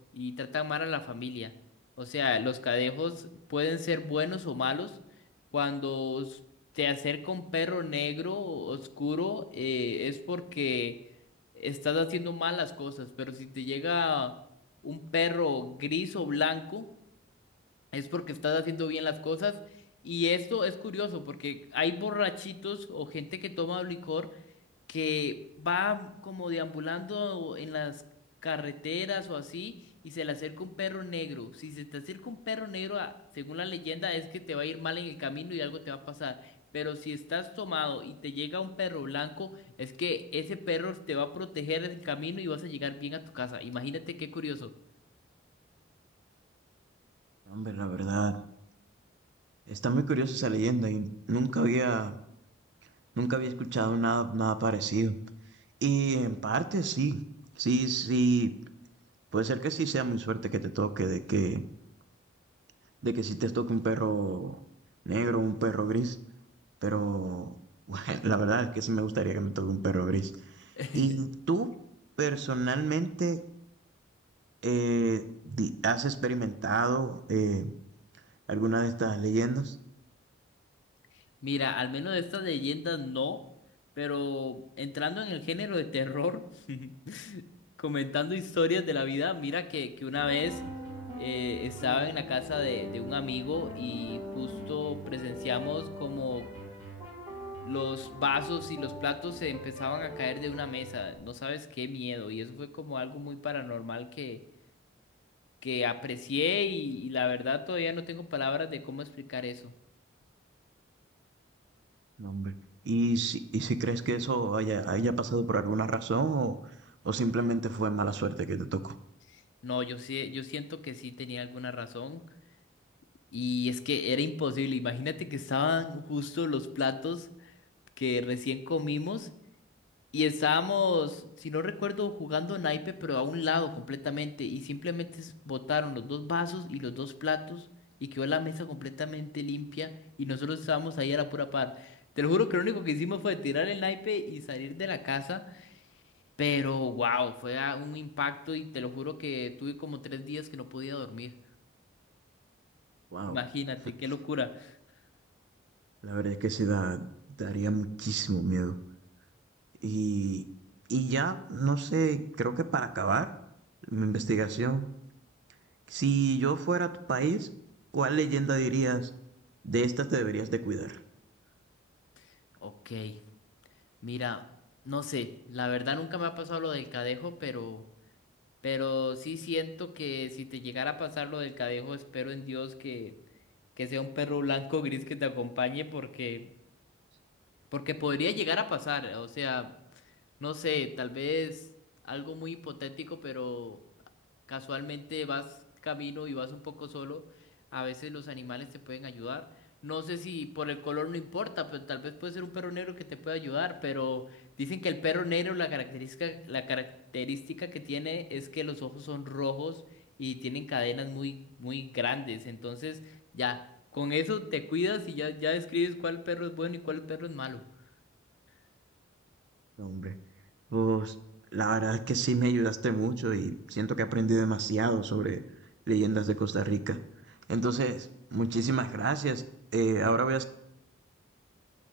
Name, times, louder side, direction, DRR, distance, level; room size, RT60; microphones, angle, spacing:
voice 1, 0.1-1.5 2.0-3.2 3.5-4.9 5.5-6.4 6.7-10.9 11.5-14.3 14.8-16.9 17.9-19.6 20.0-24.3 24.9-28.0 28.4-29.7 30.0-36.3 36.7-39.5 39.8-44.7 70.8-71.0 81.4-83.4 84.0-86.4 86.7-87.4 87.8-90.6 91.2-96.5 97.6-104.4 105.6-109.7 119.6-122.2 123.3-127.3 128.0-129.3 130.1-137.6 138.0-139.9 140.2-145.7 146.4-151.3 153.2-154.7 172.6-173.2 174.0-174.4 174.8-177.8 178.6-183.1 183.8-186.5 187.7-189.7 190.4-191.6 192.1-193.8 194.5-195.5 195.8-197.2 197.7-199.4 199.8-204.2 204.6-206.9 207.1-209.8 210.2-213.0 213.3-213.6 213.9-217.6, left 5 dB, 80° left, 12 dB, 0.5 m, -32 dB
voice 2, 47.5-48.4 49.7-52.2 53.2-55.2 55.8-57.2 57.6-58.5 59.3-61.6 63.0-64.6 65.1-66.2 66.8-67.6 67.9-70.3 71.0-71.7 72.2-73.4 74.6-77.7 78.5-79.8 112.2-112.5 112.9-116.5 117.0-118.9 153.1-153.4 156.0-157.0 157.4-158.7 159.8-160.4 160.9-163.3 163.9-164.9 165.9-167.5 167.9-169.1 169.6-171.0 219.8-220.1 220.7-221.1 221.5-225.4 225.9-227.0 227.5-228.1 228.3-229.4 229.7-230.4, right 3 dB, 65° right, 13 dB, 0.5 m, -29 dB
sound 1, 90.2-101.1, equal, 15° right, 1.3 m, -41 dB
8.5 x 3.6 x 6.2 m, 0.77 s
head